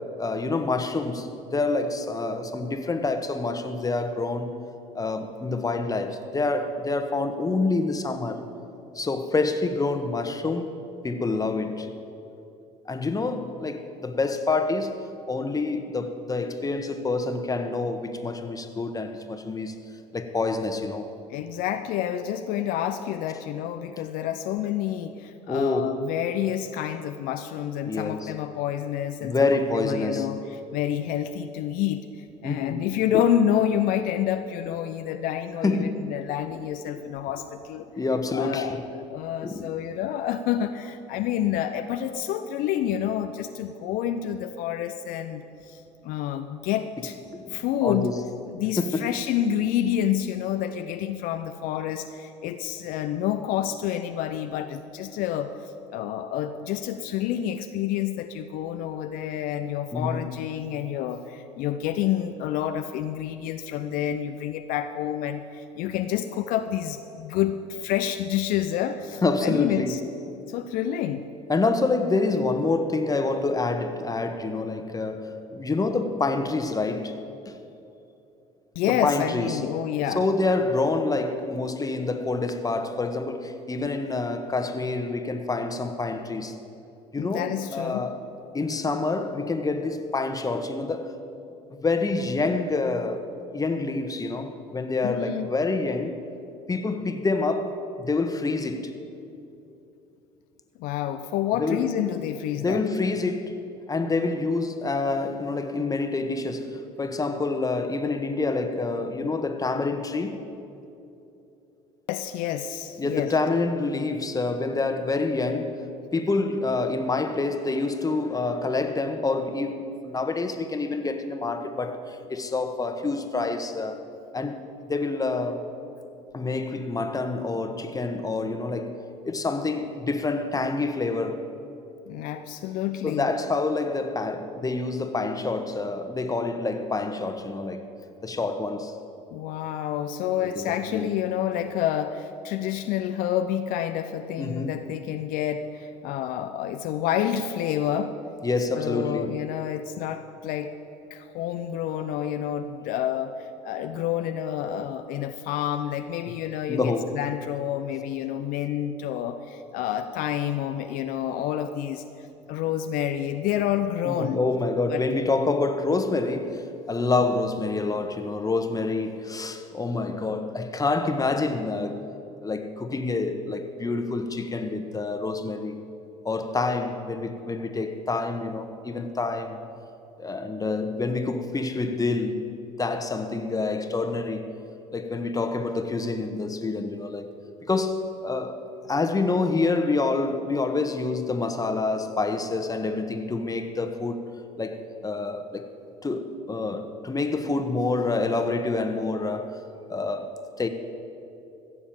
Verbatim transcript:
uh, you know mushrooms. There are like s- uh, some different types of mushrooms. They are grown um, in the wildlife. They are they are found only in the summer. So freshly grown mushroom, people love it. And you know, like the best part is only the the experienced person can know which mushroom is good and which mushroom is like poisonous. You know. Exactly. I was just going to ask you that, you know, because there are so many uh, Oh, various kinds of mushrooms, and some of yes, them are poisonous, and some very of them are, you poisonous. know, very healthy to eat. And if you Hmm. don't know, you might end up, you know, either dying or even uh, landing yourself in a hospital. Yeah, Uh, absolutely. uh, so, you know, I mean, uh, but it's so thrilling, you know, just to go into the forest and uh, get All food, these this. fresh ingredients, you know, that you're getting from the forest. It's uh, no cost to anybody, but it's just a, uh, a just a thrilling experience that you go on over there, and you're Mhm. foraging, and you're you're getting a lot of ingredients from there, and you bring it back home, and you can just cook up these good fresh dishes. Eh? I mean, Absolutely. it's so thrilling. And also, like, there is one more thing I want to add. Add, you know, like, uh, you know, the pine trees, right? The Yes, pine I trees. mean, oh So yeah. they are grown like mostly in the coldest parts. For example, even in uh, Kashmir, we can find some pine trees. You That know, is uh, true. in summer we can get these pine shots. You know, the very young, uh, young leaves. You know, when they are like Mm. very young, people pick them up. They will freeze it. Wow. For They what will reason do they freeze they will that? freeze it, and they will use uh, you know like in many t- dishes. For example, uh, even in India, like uh, you know the tamarind tree. Yes, yes, Yeah, the yes. tamarind leaves, uh, when they are very young, people uh, in my place they used to uh, collect them. Or e- nowadays we can even get in the market, but it's of a huge price. Uh, and they will uh, make with mutton or chicken, or you know like it's something different, tangy flavor. So Absolutely. that's how like the pa- they use the pine shots. Uh, they call it like pine shots. You know, like the short ones. Wow. So Yes, it's actually, exactly. you know, like a traditional herby kind of a thing that they Hmm. can get. Uh, it's a wild flavor. Yes, So, absolutely. you know, it's not like homegrown, or, you know, d- uh, uh, grown in a uh, in a farm. Like maybe, you know, you get No. cilantro, or maybe, you know, mint, or uh, thyme, or, you know, all of these, rosemary. They're all Oh my, grown. oh my God. But When we talk about rosemary, I love rosemary a lot. You know, rosemary. Oh my God. I can't imagine uh, like cooking a like beautiful chicken with uh, rosemary or thyme. When we when we take thyme, you know, even thyme, and uh, when we cook fish with dill, that's something uh, extraordinary. Like when we talk about the cuisine in the Sweden, you know, like because uh, as we know here, we all we always use the masala, spices, and everything to make the food like uh, like to uh, to make the food more uh, elaborative and more uh, uh,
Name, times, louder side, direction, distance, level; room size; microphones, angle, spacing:
voice 1, 0.0-4.6 4.9-8.4 8.9-10.7 11.0-11.9 12.8-19.7 20.1-21.1 25.5-26.0 27.8-28.3 29.2-30.4 32.4-32.9 33.1-33.2 35.6-36.2 36.5-36.6 38.0-38.8 39.4-39.7 47.0-47.4 47.8-48.2 48.8-49.1 59.9-60.4 69.2-70.1 71.5-77.2 78.9-79.7 80.1-86.6 87.1-88.2 88.5-91.2 91.8-93.3 93.5-96.2 96.7-98.9 101.6-101.8 102.5-110.4 113.0-124.0 124.3-125.7 126.3-129.0 129.2-131.5 133.0-137.9 138.2-138.9 140.5-141.1 144.4-144.9 148.4-149.4 156.7-157.2 164.0-172.1 172.4-175.8 176.2-179.6 180.2-182.5 182.8-184.5 184.9-187.3 187.7-188.6 188.9-195.7 196.0-199.6 199.9-200.3 200.6-200.7, left 3 dB, 25° left, 1.4 m, -27 dB
voice 2, 21.3-37.9 38.3-47.2 47.5-48.1 48.5-70.0 70.5-71.3 78.8-80.2 87.2-88.1 95.0-95.5 100.8-102.8 112.1-113.3 132.1-133.3 139.3-148.1 148.7-150.7 151.1-162.0 162.5-164.4 164.9-165.0, left 10 dB, 65° left, 0.6 m, -28 dB
15.5 x 7.2 x 8.7 m
hypercardioid pair, 60°, 16 cm